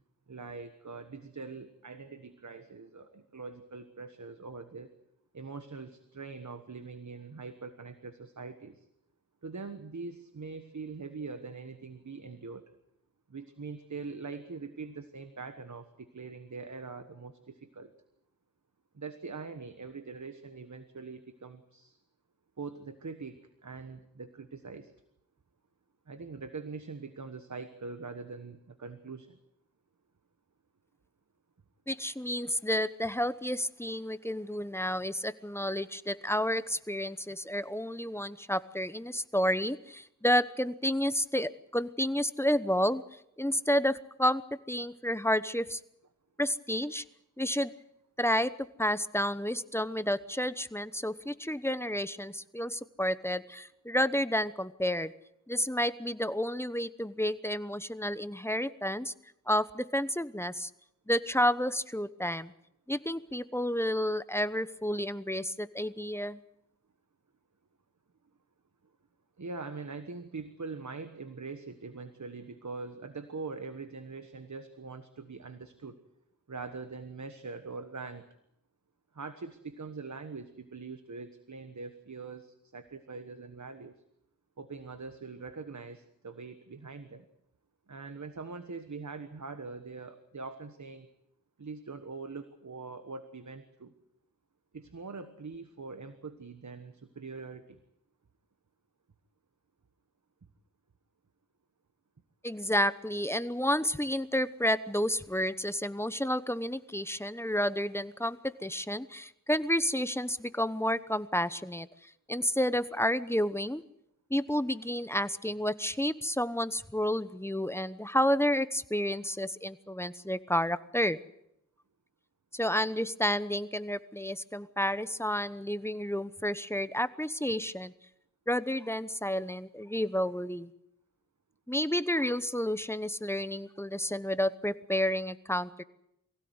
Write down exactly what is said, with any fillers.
like uh, digital identity crisis, uh, ecological pressures, or the emotional strain of living in hyper-connected societies. To them, these may feel heavier than anything we endured, which means they'll likely repeat the same pattern of declaring their era the most difficult. That's the irony. Every generation eventually becomes both the critic and the criticized. I think recognition becomes a cycle rather than a conclusion. Which means that the healthiest thing we can do now is acknowledge that our experiences are only one chapter in a story that continues to, continues to evolve. Instead of competing for hardship's prestige, we should try to pass down wisdom without judgment so future generations feel supported rather than compared. This might be the only way to break the emotional inheritance of defensiveness that travels through time. Do you think people will ever fully embrace that idea? Yeah, I mean, I think people might embrace it eventually because at the core, every generation just wants to be understood rather than measured or ranked. Hardships becomes a language people use to explain their fears, sacrifices, and values, hoping others will recognize the weight behind them. And when someone says we had it harder, they are they often saying, please don't overlook wha- what we went through. It's more a plea for empathy than superiority. Exactly. And once we interpret those words as emotional communication rather than competition, conversations become more compassionate. Instead of arguing, people begin asking what shapes someone's worldview and how their experiences influence their character. So, understanding can replace comparison, leaving room for shared appreciation rather than silent rivalry. Maybe the real solution is learning to listen without preparing a counter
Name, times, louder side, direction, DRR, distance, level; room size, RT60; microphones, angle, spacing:
voice 1, 0.3-4.9 5.3-8.9 9.4-12.6 13.3-17.9 18.9-22.0 22.6-24.9 26.1-29.4 69.4-76.0 76.5-78.2 79.1-83.9 84.6-87.3 87.9-91.1 91.6-93.9 94.7-97.8, right 4 dB, 65° right, 9 dB, 1.4 m, -43 dB
voice 2, 31.9-43.0 43.4-44.4 44.7-45.8 46.4-47.0 47.4-47.7 48.2-48.5 48.8-55.1 55.5-59.1 59.5-60.7 61.1-62.5 62.9-66.4 102.4-111.9 112.3-113.8 114.3-121.2 122.5-127.9 128.5-130.7 131.7-135.8, equal, 10° left, 13 dB, 1.0 m, -30 dB
23.5 x 16.5 x 8.1 m, 0.81 s
wide cardioid pair, 50°, 31 cm